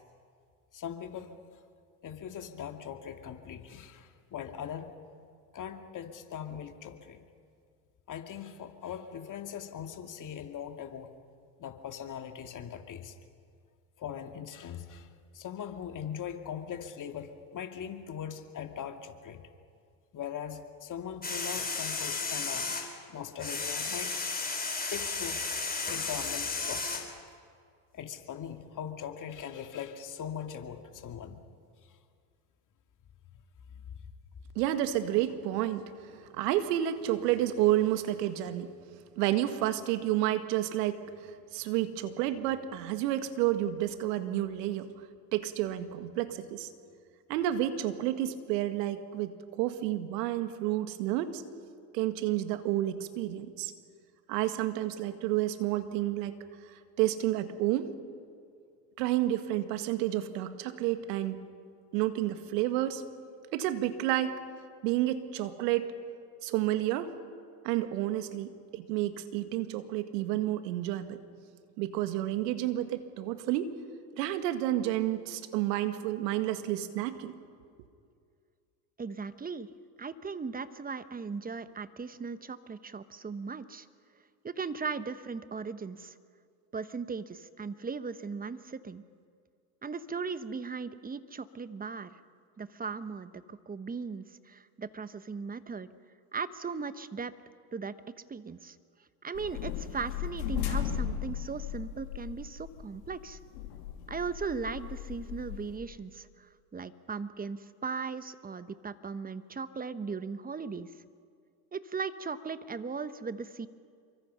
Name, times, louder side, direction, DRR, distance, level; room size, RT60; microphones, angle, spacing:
voice 1, 0.7-1.4 2.0-4.9 5.5-7.2 8.1-11.1 11.6-13.1 14.0-15.1 15.3-19.4 20.1-24.1 24.8-25.4 25.8-27.1 27.9-31.4 31.9-32.0, left 8 dB, 40° left, 6 dB, 2.4 m, -40 dB
sound 1, 21.2-22.9 23.2-27.1, left 4 dB, 20° left, 4.2 m, -33 dB
voice 2, 34.6-38.7 39.2-41.0 41.5-44.9 45.3-46.7 47.3-51.4 51.9-53.7 54.3-56.3 56.7-57.9 59.0-61.4 61.9-63.0 63.5-64.4 64.8-65.9 66.4-67.1 67.6-71.2 71.8-73.7 74.2-77.4, right 13 dB, 75° right, 10 dB, 1.9 m, -30 dB
voice 3, 79.0-79.7 80.0-83.9 84.4-86.2 86.7-89.0 89.8-92.2 92.6-95.9 96.3-97.3 97.7-97.9 98.3-98.8 99.2-103.4 104.1-110.9 111.7-113.7, right 5 dB, 20° right, 13 dB, 1.0 m, -38 dB
sound 2, 99.3-105.8, left 10 dB, 80° left, 3.0 m, -37 dB
27.0 x 24.0 x 5.7 m, 2.2 s
hypercardioid pair, 90°, 49 cm